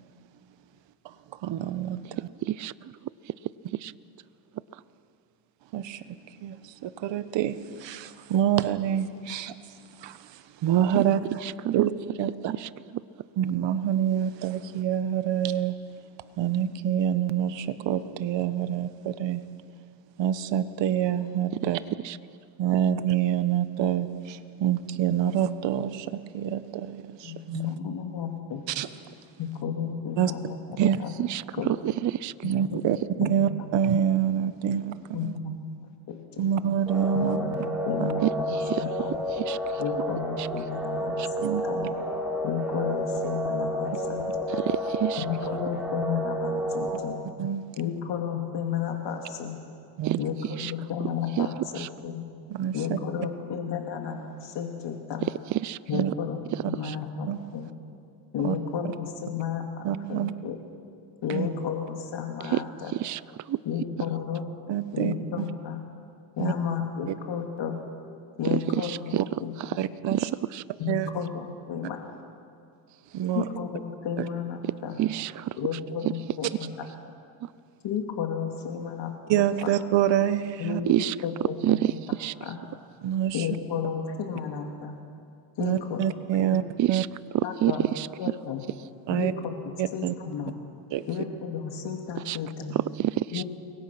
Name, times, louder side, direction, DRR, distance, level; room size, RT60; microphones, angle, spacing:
voice 1, 1.4-2.2 5.7-6.0 6.4-9.5 10.0-11.4 11.7-11.9 12.2-12.5 13.4-15.7 16.4-19.4 20.2-21.8 22.6-27.6 28.7-28.9 30.2-30.3 30.8-31.0 32.4-35.4 36.4-37.4 38.0-38.1 41.4-41.6 47.4-47.6 50.0-50.2 52.5-53.0 55.9-56.1 57.3-57.4 58.4-58.6 59.8-60.3 61.3-61.5 64.7-65.5 66.4-66.5 69.2-69.3 69.8-70.3 70.9-71.1 73.1-73.5 74.2-74.3 79.3-80.8 83.0-83.5 85.6-86.6 86.9-87.0 89.1-89.3 89.8-90.1 90.9-91.0, right 10 dB, 65° right, 12 dB, 1.3 m, -26 dB
voice 2, 2.4-2.9 3.8-3.9 10.9-11.0 11.4-11.8 12.5-12.7 22.0-22.2 30.8-30.9 31.2-32.3 32.7-32.8 38.2-38.3 39.5-39.6 40.4-40.5 41.2-41.3 44.5-45.2 50.0-50.2 50.6-50.7 51.4-51.5 51.8-51.9 55.5-55.8 56.8-57.0 62.4-62.6 63.0-63.2 63.5-63.6 68.4-69.2 69.6-69.7 70.1-70.3 70.5-70.6 75.0-75.6 76.0-76.1 80.9-81.1 81.6-81.9 82.2-82.3 86.8-87.1 87.3-88.1 92.3-92.4 93.0-93.4, right 13 dB, 40° right, 19 dB, 0.5 m, -27 dB
voice 3, 27.2-28.7 29.4-30.4 31.0-31.1 31.5-31.7 32.4-32.8 33.2-33.7 35.1-36.2 37.1-39.2 39.8-41.9 42.4-44.3 45.2-47.2 47.8-49.6 50.2-52.3 52.7-55.3 55.9-57.7 58.3-60.6 61.2-63.0 63.6-64.5 64.9-65.8 66.4-67.8 68.4-69.5 70.8-72.2 73.3-75.0 75.6-77.1 77.8-79.1 80.6-81.8 82.1-82.6 83.3-85.0 85.6-86.1 86.4-86.6 87.4-87.8 88.2-88.6 89.1-90.6 91.1-92.8 93.3-93.4, left 7 dB, 60° left, 3 dB, 2.5 m, -33 dB
sound 1, 36.9-47.0, equal, ahead, 5.2 m, -30 dB
29.0 x 23.0 x 6.1 m, 2.3 s
cardioid pair, 110°, 48 cm